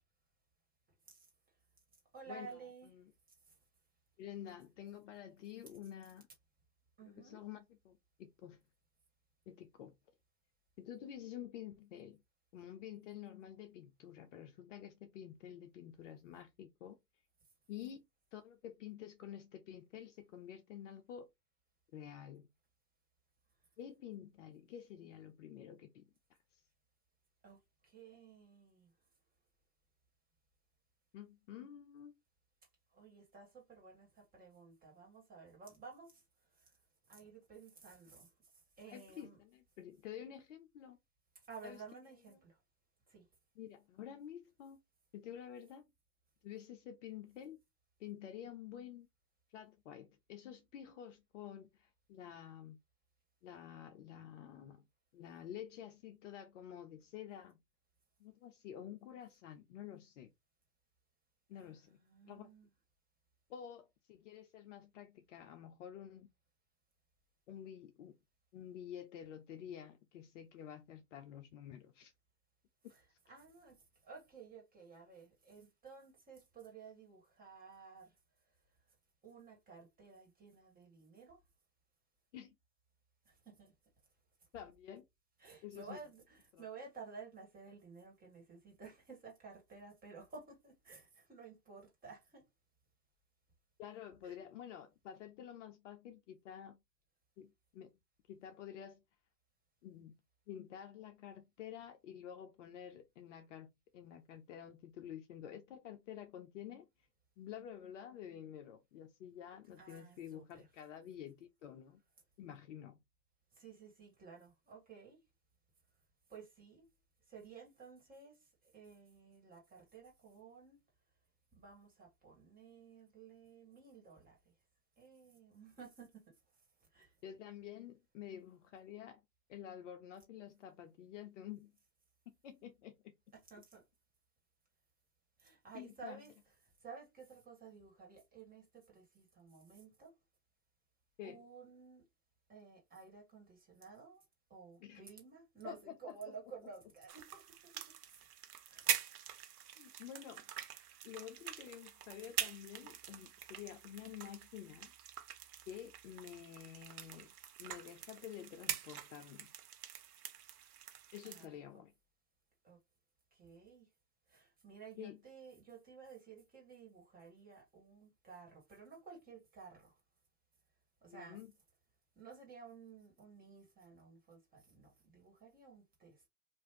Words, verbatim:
Hola, Bueno, Ale. mm, Brenda, tengo para ti una, es Ujú. algo más hipo- hipotético. Si tú tuvieses un pincel, como un pincel normal de pintura, pero resulta que este pincel de pintura es mágico y todo lo que pintes con este pincel se convierte en algo real. ¿Qué pintar? ¿Qué sería lo primero que pintas? Ok. Mm, Oye, está súper buena esa pregunta. Vamos a ver, va- vamos a ir pensando. No hay Eh, prisa, no hay prisa. Te doy un ejemplo. a ver, ¿Sabes qué dame un haría yo? ejemplo. Sí. Mira, ahora mismo, si te digo la verdad, si tuviese ese pincel, pintaría un buen flat white. Esos pijos con la, la, la, la leche así toda como de seda, algo así, o un curasán, no lo sé, no lo sé, algo así. O si quieres ser más práctica, a lo mejor un, un, bi- un un billete de lotería que sé que va a acertar los números. Ah, ok, ok. A ver, entonces podría dibujar una cartera llena de dinero. También, eso Me es voy, a, me otra. voy a tardar en hacer el dinero que necesito en esa cartera, pero no importa. Claro, podría, bueno, para hacértelo más fácil, quizá, qui- me- quizá podrías mm, pintar la cartera y luego poner en la, car- en la cartera un título diciendo, esta cartera contiene bla, bla, bla de dinero. Y así ya no tienes Ah, que dibujar súper. cada billetito, ¿no? Imagino. Sí, sí, sí, claro. Ok. Pues sí. Sería entonces eh, la cartera con, vamos a ponerle mil dólares. Eh, Yo también me dibujaría el albornoz y las zapatillas de un... Ay, ¿sabes? ¿Sabes qué otra cosa dibujaría en este preciso momento? ¿Qué? Un eh, aire acondicionado o clima, no sé cómo lo conozcan. Bueno, lo otro que me gustaría también um, sería una máquina que me, me deja teletransportarme. Eso estaría Ah, guay. ok. Mira, yo Sí, te, yo te iba a decir que dibujaría un carro, pero no cualquier carro. O sea, mm, no sería un, un Nissan o un Volkswagen, no. Dibujaría un Tesla.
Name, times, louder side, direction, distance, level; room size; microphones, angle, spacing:
voice 1, 2.1-2.9 3.5-3.6 7.0-7.4 27.4-28.9 32.9-36.7 37.1-39.4 41.3-42.6 43.1-43.3 61.5-62.7 72.8-78.2 79.2-81.4 83.2-83.7 85.4-92.5 94.2-94.4 109.7-110.9 113.5-115.2 116.3-116.9 117.2-120.8 121.5-124.5 125.0-126.4 126.8-127.1 133.3-133.8 135.4-140.1 141.2-142.0 142.5-144.2 144.5-148.2 148.7-149.0 161.2-161.8 162.6-162.8 163.3-163.9 164.3-169.9 171.0-171.4 172.1-176.3, right 5 dB, 15° right, 1.7 m, -55 dB
voice 2, 4.2-6.3 7.0-8.6 9.5-9.9 10.8-12.2 12.5-17.0 17.7-18.0 18.3-21.3 21.9-22.5 23.8-26.0 26.5-26.6 31.1-32.1 38.9-41.0 41.6-41.8 42.3-42.4 43.6-44.8 45.1-45.9 46.4-47.6 48.0-49.1 49.5-52.8 53.4-54.9 55.1-57.6 58.2-60.3 61.5-62.0 62.3-62.5 63.5-66.3 67.5-68.2 68.5-72.1 82.3-82.5 84.5-85.0 85.6-86.0 86.5-86.7 93.8-96.8 97.4-98.0 98.3-99.0 99.8-100.1 100.5-103.7 103.9-106.9 107.4-112.0 112.4-113.0 127.2-129.2 129.5-131.7 132.3-133.1 135.7-136.2 141.2-141.4 144.8-145.0 145.6-146.3 149.8-150.5 151.0-154.9 155.7-157.3 157.6-159.5 161.1-161.9 165.0-165.2 171.1-171.5, left 10 dB, 50° left, 0.6 m, -50 dB
sound 1, 147.1-161.5, right 10 dB, 60° right, 0.8 m, -44 dB
3.1 x 2.5 x 3.0 m
hypercardioid pair, 115°, 50 cm